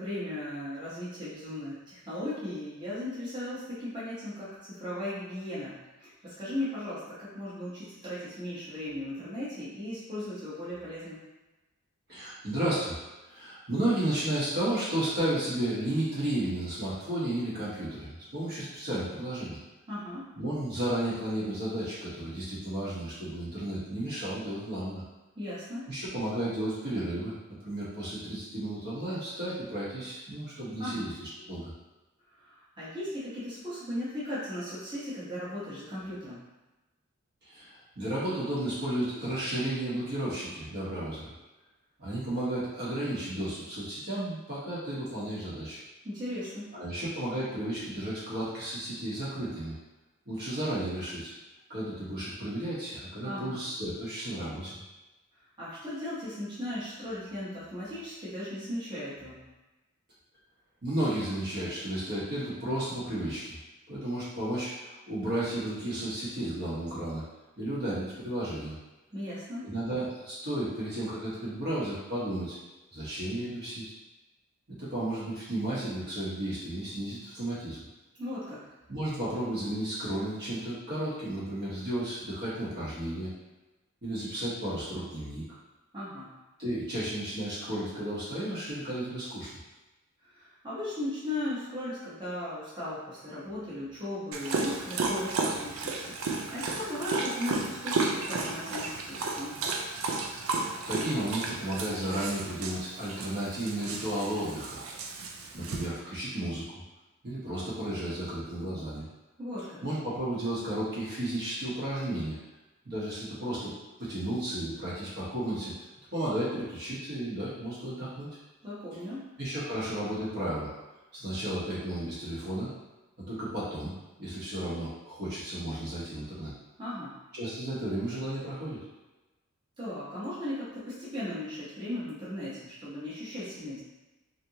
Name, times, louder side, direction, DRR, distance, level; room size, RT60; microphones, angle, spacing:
voice 1, 0.0-11.2 19.9-20.3 25.4-25.9 30.8-31.1 32.4-36.4 46.0-46.7 53.2-53.6 55.6-59.4 69.1-69.7 78.2-78.6 85.9-86.3 90.3-99.6 109.4-109.8 118.6-119.2 126.8-127.1 129.8-133.8, left 1 dB, 20° right, -11 dB, 1.0 m, -37 dB
voice 2, 12.1-13.0 13.3-19.6 20.3-25.0 25.9-27.3 27.6-31.7 37.4-41.3 42.0-45.8 46.7-49.7 50.3-51.3 51.7-54.8 60.8-63.6 63.9-67.2 67.6-68.7 69.6-72.6 72.9-73.9 74.8-77.8 78.9-83.3 84.0-85.5 86.6-89.5 100.3-104.8 105.5-106.8 107.2-109.1 109.8-112.4 112.8-113.7 114.0-115.7 116.1-118.3 119.4-120.7 121.1-122.7 123.2-123.9 124.2-126.5 127.3-128.8, right 1 dB, 45° right, -8 dB, 1.1 m, -33 dB
Dog, 94.3-105.9, right 3 dB, 65° right, 0.4 m, -33 dB
3.4 x 2.7 x 2.8 m, 1.1 s
head